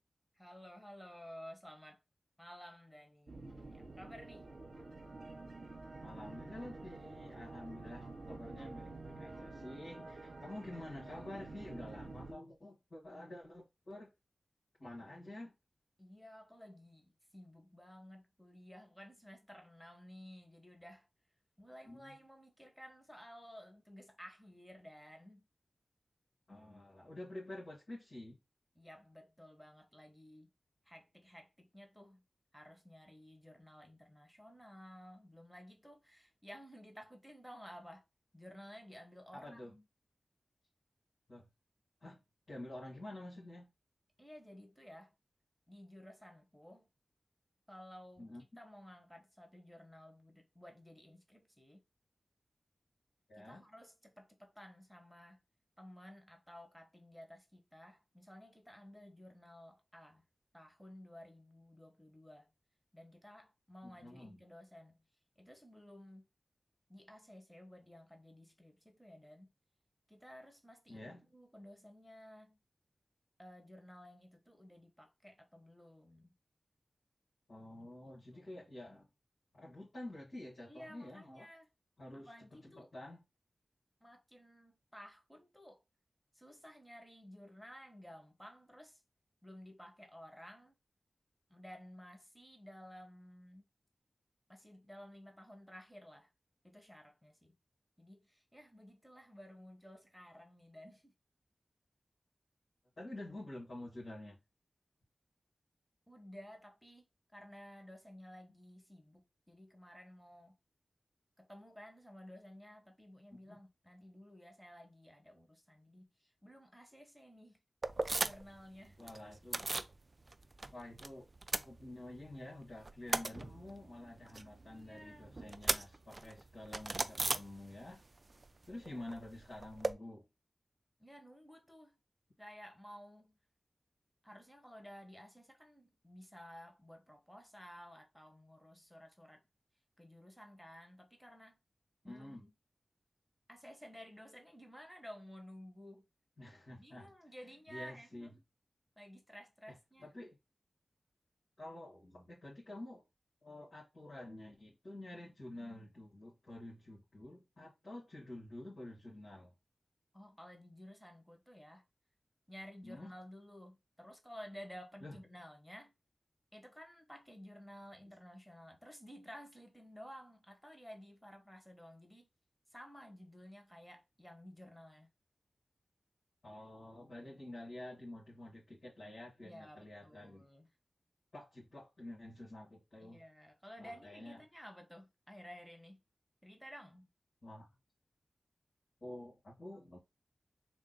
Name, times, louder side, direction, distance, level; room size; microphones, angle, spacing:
voice 1, 0.4-2.0 2.4-4.5 16.0-21.1 21.6-25.4 28.7-30.5 30.8-32.2 32.5-38.0 38.3-39.8 44.2-45.1 45.7-46.9 47.7-48.3 48.6-51.8 53.4-55.4 55.8-60.2 60.5-62.5 62.9-65.0 65.4-66.3 66.9-69.5 70.1-72.6 73.4-76.3 77.8-78.5 80.7-81.7 82.1-82.9 84.0-85.8 86.3-89.0 89.4-90.7 91.5-93.6 94.5-96.3 96.6-97.5 98.0-101.1 106.1-110.5 111.4-117.6 118.1-119.0 124.7-125.4 128.7-129.0 131.0-132.0 132.4-133.4 134.2-139.4 140.0-141.6 142.0-142.5 143.5-146.0 146.8-148.3 149.0-150.1 160.1-161.8 162.5-165.9 166.5-172.3 172.7-175.1 179.4-180.7 183.0-186.0 186.4-187.1, equal, 5° left, 1.3 m, -54 dB
sound 1, 3.3-12.3, right 2 dB, 70° right, 0.8 m, -49 dB
voice 2, 6.0-14.1 14.8-15.5 21.9-22.1 26.5-28.4 39.3-39.7 41.3-41.5 42.0-42.2 42.5-43.7 48.2-48.4 53.3-53.7 63.8-64.4 70.9-71.3 77.5-79.1 79.5-81.5 82.0-83.2 103.0-104.4 113.4-113.6 119.0-119.7 120.7-121.3 121.6-128.0 128.7-130.3 142.0-142.4 146.4-147.1 147.7-148.3 150.0-150.4 151.6-153.0 153.4-159.5 162.8-163.1 165.0-165.2 176.4-180.5 181.3-183.2 183.8-184.4 187.4-187.7 189.0-190.0, left 1 dB, 75° left, 2.0 m, -49 dB
sound 2, 117.8-118.6 118.8-119.9 120.3-121.1 121.3-122.3 122.7-128.0 128.3-129.9, right 2 dB, 50° right, 0.4 m, -38 dB
3.6 x 2.5 x 3.9 m
cardioid pair, 40°, 0 cm